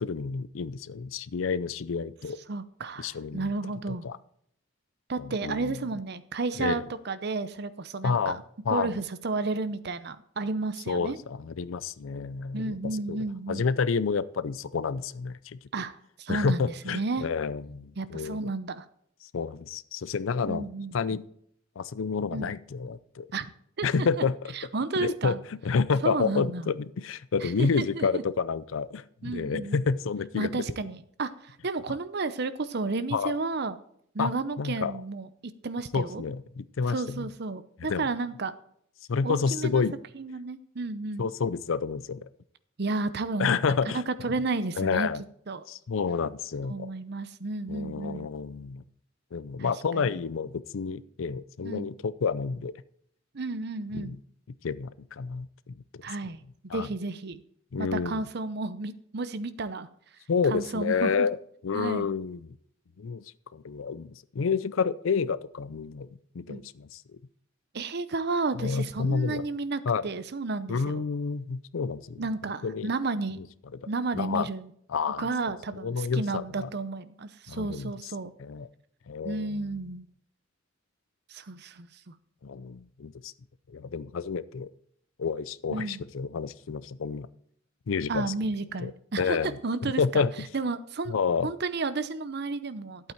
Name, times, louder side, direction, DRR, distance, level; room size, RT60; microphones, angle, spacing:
voice 1, 0.0-2.4 3.0-3.5 3.9-4.2 5.2-5.7 6.6-6.9 8.0-8.4 8.6-8.9 10.9-15.6 16.3-18.5 19.3-20.7 20.9-21.2 21.8-23.3 23.8-24.5 25.0-25.3 25.6-30.6 33.1-33.4 34.2-34.3 34.6-34.9 35.9-37.3 37.9-38.1 39.1-39.9 41.2-42.2 43.4-44.0 44.8-45.2 45.7-46.9 47.7-48.8 49.3-52.7 53.9-54.2 54.6-56.0 56.7-56.9 57.7-58.2 60.3-61.4 61.6-62.5 63.0-63.2 63.5-66.1 66.3-67.0 68.6-69.5 69.9-70.0 70.7-72.2 72.6-72.9 74.1-74.5 74.9-75.2 75.8-76.7 77.5-77.9 78.4-78.7 79.1-79.7 82.4-83.3 83.7-84.7 85.2-87.3 87.9-88.3 88.8-88.9 89.2-89.6 89.8-90.3 91.1-91.5, left 5 dB, 85° left, 18 dB, 0.5 m, -29 dB
voice 2, 2.5-4.0 5.1-8.4 8.7-11.2 12.5-13.7 15.7-17.3 18.0-18.9 20.5-21.2 22.3-22.5 23.3-23.5 23.8-23.9 24.5-25.4 26.0-26.7 27.4-28.2 29.2-29.8 30.3-33.8 34.1-36.2 36.9-38.5 39.2-39.8 40.1-41.3 42.8-43.5 43.9-45.1 45.5-45.6 46.7-48.3 49.6-50.1 51.6-51.9 53.3-54.2 56.0-56.4 56.7-57.4 57.8-59.9 60.5-61.3 61.7-62.1 66.5-66.6 67.7-71.0 72.2-73.4 73.9-74.7 75.2-78.3 79.2-80.1 81.3-82.1 85.7-86.0 88.1-90.2 90.5-91.1 91.4-93.1, right 3 dB, 55° right, 13 dB, 0.7 m, -32 dB
12.0 x 8.5 x 4.6 m, 0.68 s
head